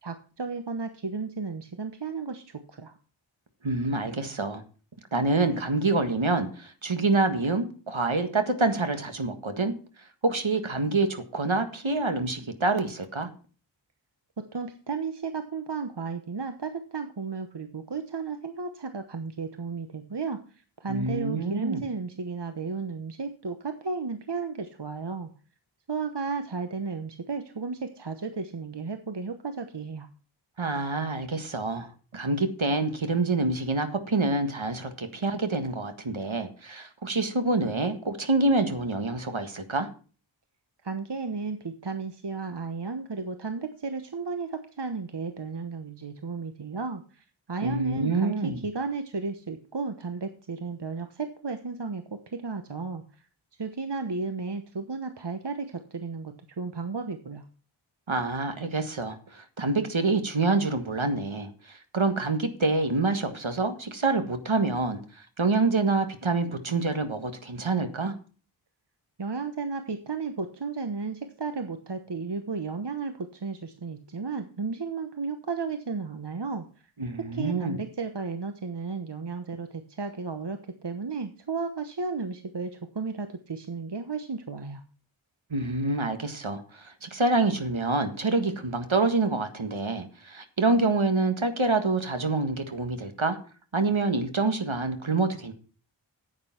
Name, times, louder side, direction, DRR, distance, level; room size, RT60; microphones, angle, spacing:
voice 1, 0.0-3.0 14.5-20.4 20.8-25.3 25.9-30.1 40.8-52.0 52.3-53.0 53.6-57.4 69.2-76.7 77.2-84.8, right 4 dB, 60° right, 7 dB, 1.1 m, -34 dB
voice 2, 3.6-4.6 5.1-9.8 10.2-13.3 20.9-21.8 30.6-39.9 47.6-48.6 58.1-68.1 77.0-77.8 85.5-93.4 93.7-95.5, right 3 dB, 75° right, 7 dB, 1.7 m, -27 dB
9.9 x 8.6 x 5.8 m, 0.38 s
wide cardioid pair, 40°, 48 cm